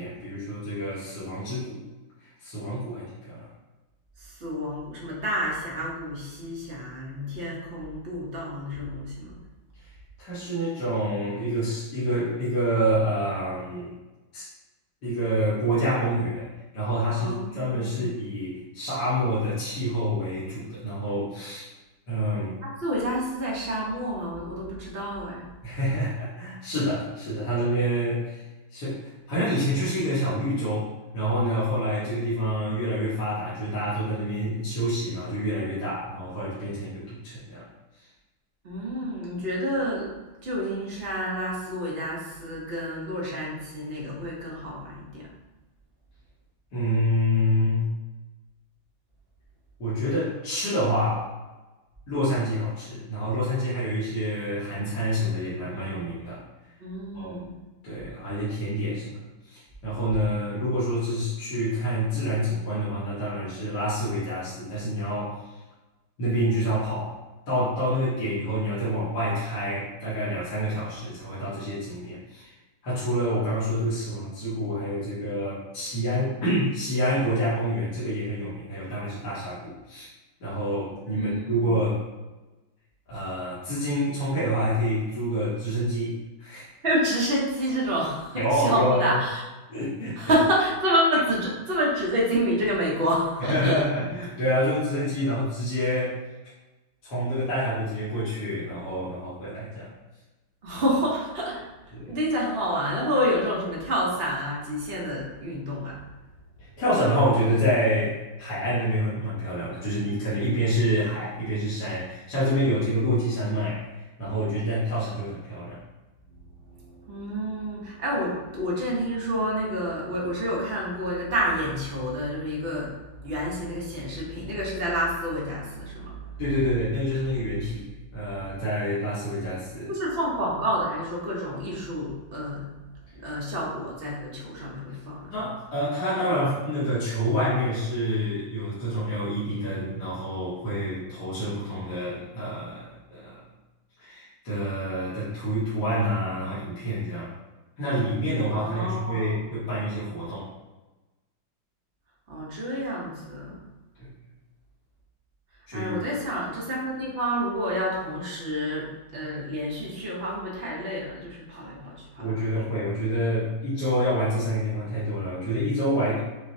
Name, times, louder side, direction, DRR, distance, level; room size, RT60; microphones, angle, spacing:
voice 1, 0.0-1.8 2.2-3.5 10.2-13.9 14.3-14.5 15.0-16.5 16.7-21.7 22.1-22.6 25.6-28.4 28.7-29.0 29.3-37.7 38.0-38.1 46.7-47.9 49.8-51.3 52.1-56.4 57.1-57.4 57.8-65.5 66.2-67.1 67.5-72.5 72.8-80.1 80.4-82.0 83.1-86.7 88.3-89.2 89.7-90.3 93.4-96.2 97.0-99.9 101.9-102.2 106.6-113.8 114.2-115.8 126.4-129.9 135.3-143.4 144.0-147.3 147.8-150.5 154.0-154.1 155.7-156.0 162.2-166.2, equal, 65° left, -11 dB, 1.8 m, -27 dB
voice 2, 4.2-9.4 17.2-18.1 22.6-25.5 38.6-40.1 40.4-45.3 56.8-57.6 81.1-81.8 86.8-89.4 90.2-93.8 100.6-106.0 116.8-126.3 129.9-132.7 133.1-135.3 148.5-149.3 152.3-153.6 155.7-162.3, equal, 40° right, -4 dB, 1.0 m, -29 dB
6.1 x 2.3 x 2.7 m, 1.1 s
omnidirectional pair, 2.0 m